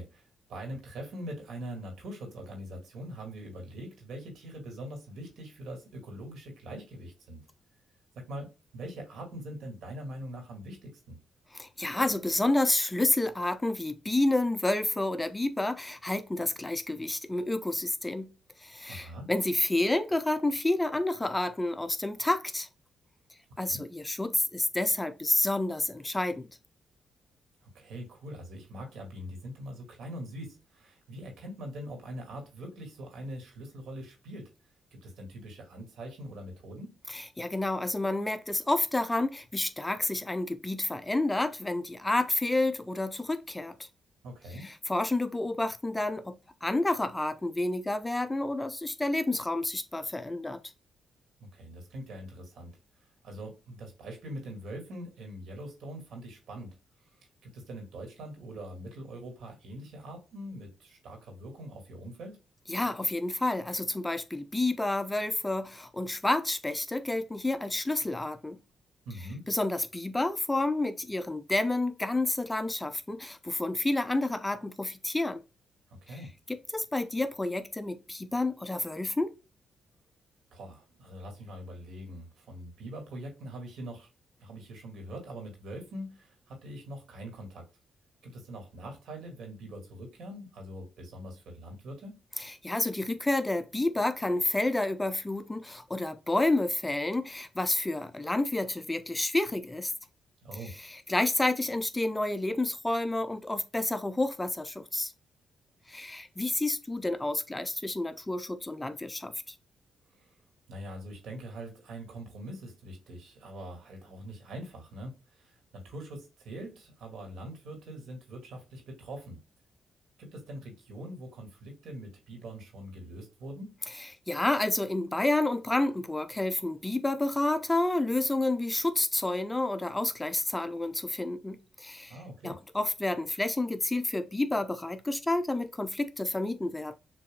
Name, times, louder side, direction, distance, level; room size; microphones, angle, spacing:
voice 1, 0.0-7.4 8.3-11.2 18.9-19.3 23.6-23.8 27.6-34.5 34.9-36.9 44.2-44.7 51.4-52.7 53.2-56.7 57.4-62.4 69.1-69.4 76.0-76.3 80.5-84.1 84.4-87.6 88.2-92.1 100.4-100.7 110.1-110.3 110.7-119.4 120.2-123.7 132.1-132.6, right 1 dB, 75° right, 2.3 m, -43 dB
voice 2, 11.5-18.3 18.6-22.7 23.6-26.5 37.1-43.9 44.6-50.6 62.7-68.6 69.5-75.4 76.5-79.3 92.4-99.9 100.9-105.1 105.9-109.5 124.3-132.2 132.4-137.0, left 2 dB, 15° left, 0.5 m, -29 dB
6.8 x 3.1 x 2.3 m
cardioid pair, 85°, 0 cm